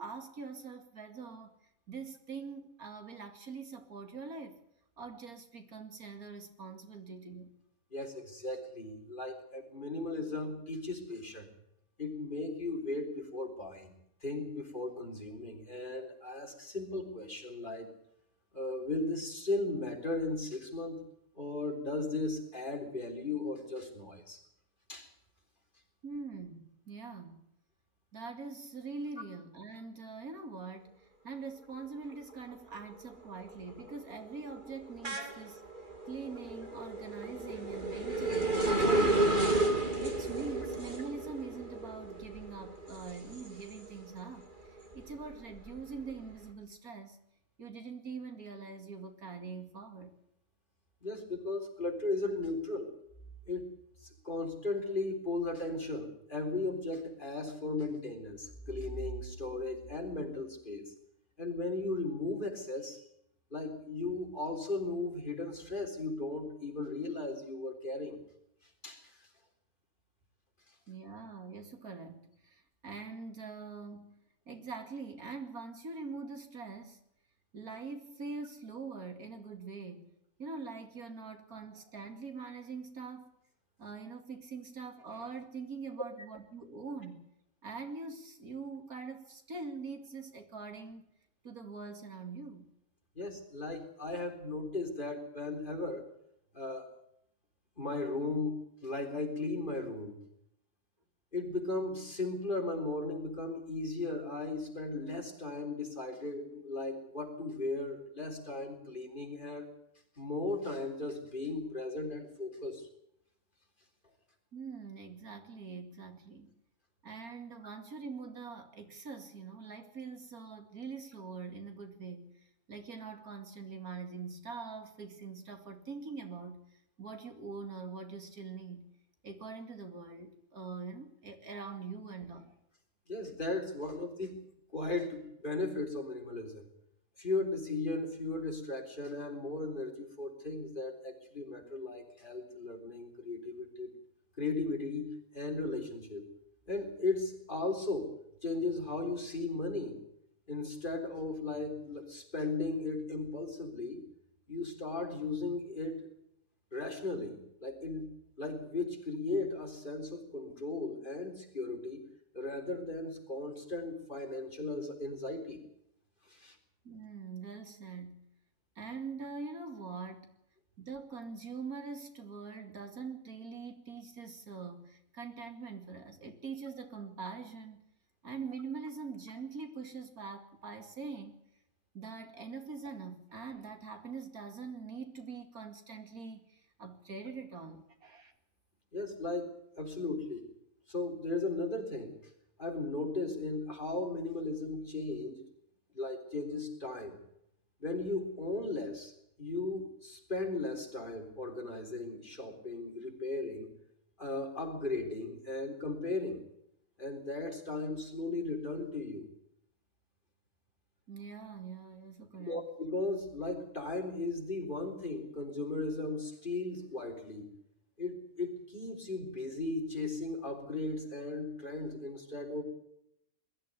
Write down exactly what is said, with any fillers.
ask yourself whether this thing uh, will actually support your life or just becomes another responsibility to you. Yes, exactly. Like uh, minimalism teaches patience. It make you wait before buying, think before consuming, and ask simple question like, uh, "Will this still matter in six months, or does this add value or just noise?" Hmm, yeah. That is really real. And uh, you know what? And responsibilities kind of adds up quietly because every object needs this cleaning, organizing, and maintenance constantly. Which means minimalism isn't about giving up, uh, you know, giving things up. It's about reducing the invisible stress you didn't even realize you were carrying forward. Yes, because clutter isn't neutral. It constantly pulls attention. Every object asks for maintenance, cleaning, storage, and mental space. And when you remove excess, like you also remove hidden stress you don't even realize you were carrying. Yeah, you're so correct. And uh, exactly. And once you remove the stress, life feels slower in a good way. You know, like you're not constantly managing stuff, uh, you know, fixing stuff or thinking about what you own. And you, s- you kind of still needs this according to the worlds around you. Yes, like I have noticed that whenever uh, my room, like I clean my room, it becomes simpler. My morning become easier. I spend less time deciding like what to wear, less time cleaning, and more time just being present and focused. Hmm, exactly, exactly. And once you remove the excess, you know, life feels uh, really slower in a good way. Like you're not constantly managing stuff, fixing stuff, or thinking about what you own or what you still need, according to the world, uh, you know, a- around you and all. Yes, that's one of the quiet benefits of minimalism. Fewer decision, fewer distraction, and more energy for things that actually matter, like health, learning, creativity creativity and relationship. And it's also changes how you see money. Instead of like like spending it impulsively, you start using it rationally, like in like which create a sense of control and security rather than constant financial anxiety. Hmm, well said. And uh, you know what? The consumerist world doesn't really teach this uh, contentment for us. It teaches the comparison, and minimalism gently pushes back by saying that enough is enough and that happiness doesn't need to be constantly upgraded at all. Yes, like absolutely. So there's another thing I've noticed in how minimalism changed, like changes time. When you own less, you spend less time organizing, shopping, repairing, uh, upgrading, and comparing, and that time slowly return to you. Yeah, yeah, you're so correct. Because like time is the one thing consumerism steals quietly. It it keeps you busy chasing upgrades and trends instead of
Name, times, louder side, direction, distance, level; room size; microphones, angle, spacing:
voice 1, 0.0-1.5 1.9-4.6 5.0-7.5 26.0-27.4 28.1-35.6 36.1-39.5 40.0-47.2 47.6-50.1 70.9-74.2 74.5-77.0 77.5-80.1 80.4-83.3 83.8-87.3 87.6-91.0 91.4-92.7 114.5-116.5 117.0-128.9 129.2-132.5 166.8-168.4 168.8-170.3 170.8-177.8 178.2-181.3 181.9-188.3 211.1-212.6, right 4 dB, 90° right, 2.8 m, -44 dB
voice 2, 7.9-11.5 12.0-13.9 14.2-17.9 18.5-21.0 21.3-24.4 24.9-25.1 51.0-52.9 53.5-53.7 54.0-60.9 61.4-63.0 63.5-68.2 68.8-69.2 93.2-96.0 96.5-96.9 97.8-100.2 101.3-109.7 110.2-112.9 133.1-134.4 134.7-136.7 137.2-143.9 144.4-146.3 146.7-148.1 148.4-150.0 150.5-154.0 154.5-156.1 156.7-158.1 158.4-162.1 162.3-165.6 166.3-166.6 188.9-190.5 190.9-192.2 192.6-195.4 195.9-197.2 197.8-199.1 199.4-203.7 204.2-206.4 207.0-209.3 212.4-217.5 218.0-222.6, left 2 dB, 35° left, 4.0 m, -36 dB
sound 1, 32.1-32.5 32.9-44.2 44.6-46.3, right 2 dB, 35° right, 2.9 m, -33 dB
21.5 x 13.0 x 9.7 m
omnidirectional pair, 1.5 m